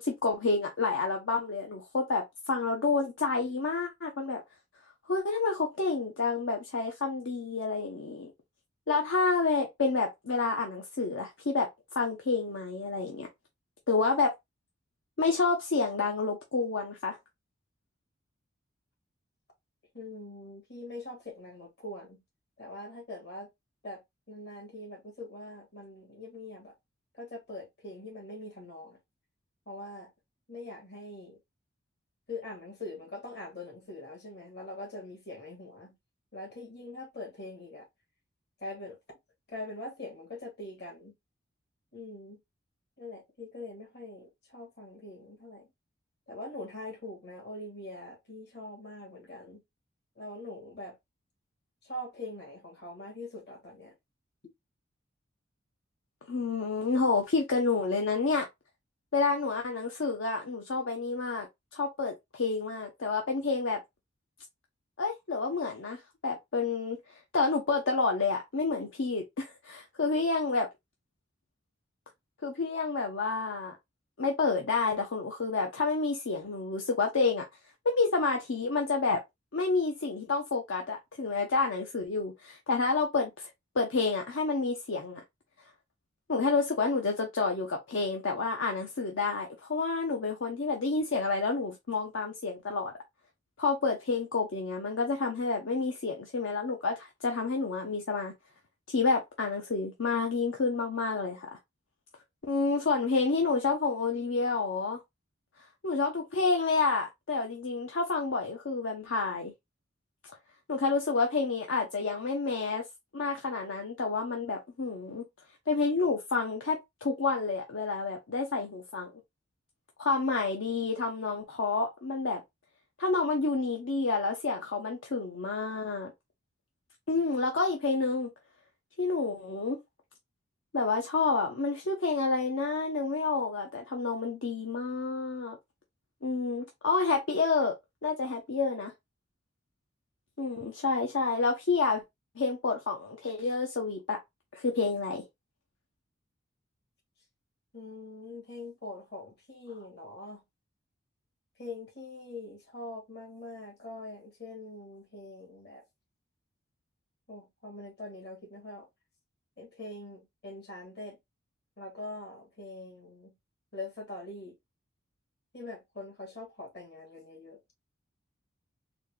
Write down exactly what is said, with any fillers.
สิบกว่าเพลงอะหลายอัลบั้มเลยอะหนูโคตรแบบฟังแล้วโดนใจมากมันแบบเฮ้ยทำไมเขาเก่งจังแบบใช้คำดีอะไรอย่างนี้แล้วถ้าเวเป็นแบบเวลาอ่านหนังสือล่ะพี่แบบฟังเพลงไหมอะไรอย่างเงี้ยหรือว่าแบบไม่ชอบเสียงดังรบกวนค่ะอืมพี่ไม่ชอบเสียงดังรบกวน แต่ว่าถ้าเกิดว่าแบบนานๆทีแบบรู้สึกว่ามันเงียบๆอ่ะก็จะเปิดเพลงที่มันไม่มีทำนองอ่ะเพราะว่าไม่อยากให้ คืออ่านหนังสือมันก็ต้องอ่านตัวหนังสือแล้วใช่ไหมแล้วเราก็จะมีเสียงในหัว แล้วที่ยิ่งถ้าเปิดเพลงอีกอ่ะกลายเป็นกลายเป็นว่าเสียงมันก็จะตีกัน อืมนั่นแหละพี่ก็เลยไม่ค่อยชอบฟังเพลงเท่าไหร่ แต่ว่าหนูทายถูกนะโอลิเวียพี่ชอบมากเหมือนกัน แล้วหนูแบบชอบเพลงไหนของเขามากที่สุดอะตอนเนี้ย อืมโหผิดกับหนูเลยนะเนี่ย เวลาหนูอ่านหนังสืออ่ะหนูชอบไปนี่มาก ชอบเปิดเพลงมาก แต่ว่าเป็นเพลงแบบ เอ้ยหรือว่าเหมือนนะแบบเป็นแต่ว่าหนูเปิดตลอดเลยอะไม่เหมือนพี่ คือพี่ยังแบบ คือพี่ยังแบบว่า ไม่เปิดได้แต่ของหนูคือแบบ ถ้าไม่มีเสียงหนูรู้สึกว่าตัวเองอะไม่มีสมาธิมันจะแบบไม่มีสิ่งที่ต้องโฟกัสอะถึงแม้จะอ่านหนังสืออยู่ แต่ถ้าเราเปิดเปิดเพลงอะให้มันมีเสียงอะหนูแค่รู้สึกว่าหนูจะจดจ่ออยู่กับเพลง แต่ว่าอ่านหนังสือได้ เพราะว่าหนูเป็นคนที่แบบได้ยินเสียงอะไรแล้วหนูมองตามเสียงตลอดอะพอเปิดเพลงกบอย่างเงี้ยมันก็จะทำให้แบบไม่มีเสียงใช่ไหมแล้วหนูก็จะทำให้หนูอะมีสมาธิแบบอ่านหนังสือมากยิ่งขึ้นมากๆเลยค่ะ อืมส่วนเพลงที่หนูชอบของโอลิเวียเหรอ หนูชอบทุกเพลงเลยอะแต่เอาจริงๆ ถ้าฟังบ่อยก็คือแวมไพร์ หนูแค่รู้สึกว่าเพลงนี้อาจจะยังไม่แมสมากขนาดนั้น แต่ว่ามันแบบหืมเป็นเพลงที่หนูฟังแทบทุกวันเลยอะเวลาแบบได้ใส่หูฟัง ความหมายดีทำนองเพราะมันแบบทำนองมันยูนิคดีอะแล้วเสียงเขามันถึงมาก อืมแล้วก็อีกเพลงหนึ่งที่หนู แบบว่าชอบอ่ะมันชื่อเพลงอะไรนะนึกไม่ออกอ่ะแต่ทำนองมันดีมาก อืมอ๋อ Happier น่าจะ Happier นะ อืมใช่ใช่แล้วพี่อ่ะเพลงโปรดของ Taylor Swift อะคือเพลงอะไร อืมเพลงโปรดของพี่เนาะเพลงที่ชอบมากๆก็อย่างเช่นเพลงแบบโอ้พอมาในกตอนนี้เราคิดไม่ค่อยออกเอ่อเพลง Enchanted แล้วก็เพลง Love Story ที่แบบคนเขาชอบขอแต่งงานกันเยอะ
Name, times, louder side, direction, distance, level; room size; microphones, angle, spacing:
voice 1, 0.0-4.4 5.1-8.3 8.9-11.7 11.9-13.3 13.9-14.3 15.2-17.2 56.3-58.4 59.1-61.5 61.7-63.8 65.0-67.0 67.3-70.7 72.4-73.8 74.2-77.4 77.8-79.2 79.5-83.5 83.7-85.2 86.3-92.9 93.6-98.3 98.9-101.5 102.5-105.0 105.8-109.5 110.7-112.8 113.1-115.2 115.7-119.1 120.0-122.4 123.0-126.1 127.1-128.3 129.0-129.8 130.7-135.6 136.2-137.7 138.0-138.9 140.4-142.0 142.4-144.2 144.5-145.2, left 4 dB, 75° left, 0.7 m, -29 dB
voice 2, 19.9-22.2 22.6-23.5 23.8-24.0 24.3-26.7 27.1-29.0 29.7-30.1 30.5-31.4 32.3-35.9 36.3-37.9 38.6-39.0 39.5-41.1 41.9-42.4 43.0-45.7 46.3-49.6 50.2-51.0 51.8-53.9 147.7-150.4 151.6-155.8 157.3-158.9 159.6-161.2 161.8-163.3 163.7-164.5 165.5-167.6, left 2 dB, 60° left, 1.8 m, -43 dB
4.1 x 2.3 x 3.2 m
head